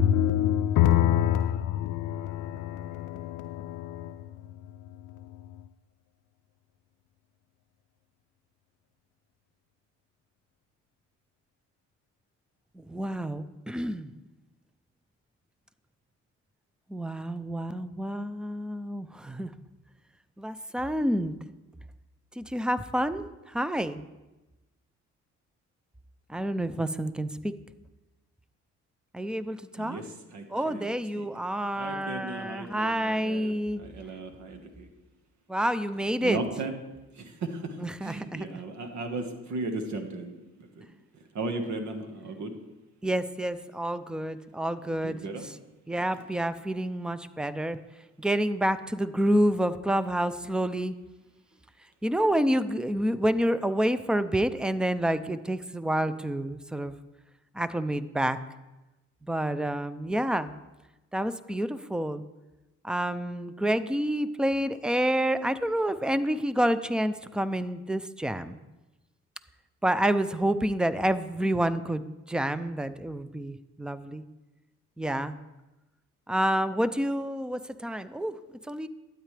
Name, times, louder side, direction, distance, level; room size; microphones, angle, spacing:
voice 1, 0.0-4.4 4.9-5.6, left 11 dB, 75° left, 0.5 m, -26 dB
voice 2, 12.8-14.1 16.9-19.6 20.4-21.3 22.4-24.0 26.3-27.5 29.1-30.0 30.5-33.8 35.5-36.4 37.8-38.5 43.0-45.2 45.9-47.8 48.2-50.9 52.0-56.9 57.5-58.4 59.3-60.5 61.1-62.2 62.8-68.6 69.8-74.2 75.0-75.4 76.3-78.4 78.7-78.9, right 1 dB, 5° right, 0.4 m, -28 dB
voice 3, 29.8-30.9 31.1-31.3 31.7-34.9 36.2-36.8 37.1-42.5 45.0-45.5 45.9-46.2, right 3 dB, 70° right, 1.5 m, -36 dB
12.5 x 9.2 x 3.3 m
cardioid pair, 90°, 30 cm